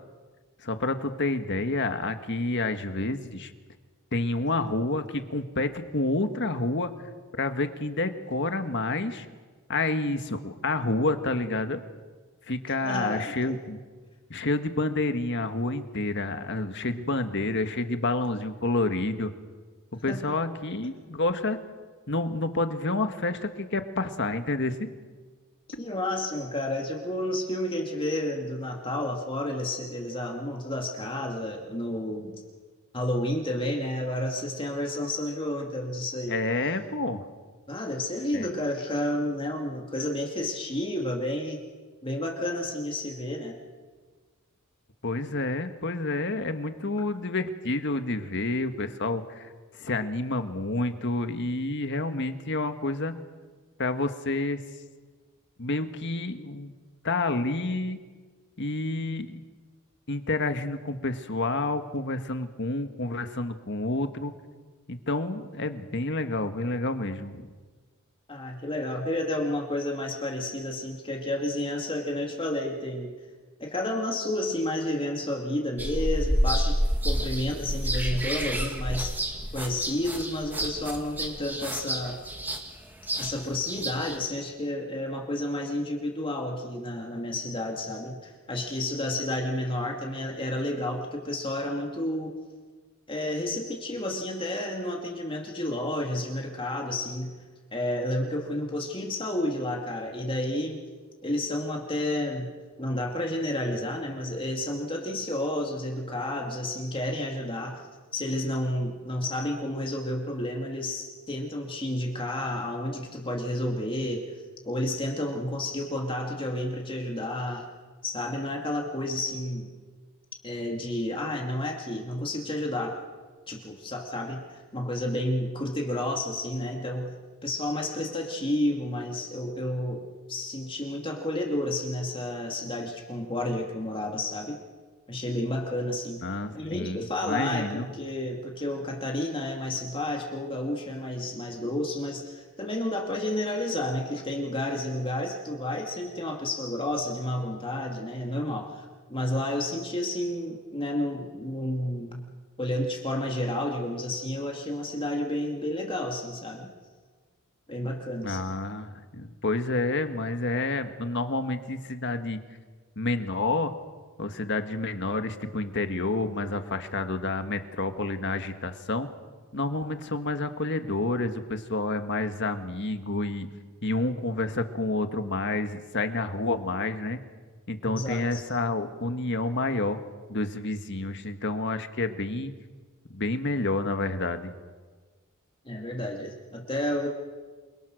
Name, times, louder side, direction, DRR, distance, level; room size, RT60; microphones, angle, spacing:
voice 1, 0.6-3.5 4.1-6.9 7.4-9.3 9.7-11.8 12.5-13.8 14.3-19.3 20.0-21.6 22.1-24.7 36.3-37.3 38.3-38.5 45.0-49.5 49.8-53.1 53.8-54.6 55.6-56.7 57.0-58.0 58.6-59.4 60.1-64.3 64.9-67.5 136.2-137.9 158.2-162.4 163.0-163.7 164.2-169.1 169.5-173.5 173.8-177.2 177.7-180.0 180.3-182.5 183.1-184.5, left 2 dB, 55° left, 8 dB, 1.6 m, -29 dB
voice 2, 12.8-13.3 20.1-20.2 25.8-32.3 32.9-36.3 37.7-41.6 42.0-43.6 68.3-73.1 73.6-76.8 77.0-79.2 79.5-82.2 83.2-92.4 93.1-97.4 97.7-100.8 101.2-102.5 102.8-107.9 108.1-114.3 114.6-117.7 118.0-119.7 120.4-123.0 123.5-127.1 127.4-130.0 130.3-134.6 135.1-136.2 136.5-152.2 152.6-156.7 157.7-158.4 174.0-174.2 177.8-178.5 185.7-187.1, left 1 dB, 25° left, 1 dB, 2.6 m, -31 dB
sound 1, 75.8-84.2, equal, 10° right, 2.2 m, -29 dB
28.5 x 23.0 x 6.5 m, 1.4 s
head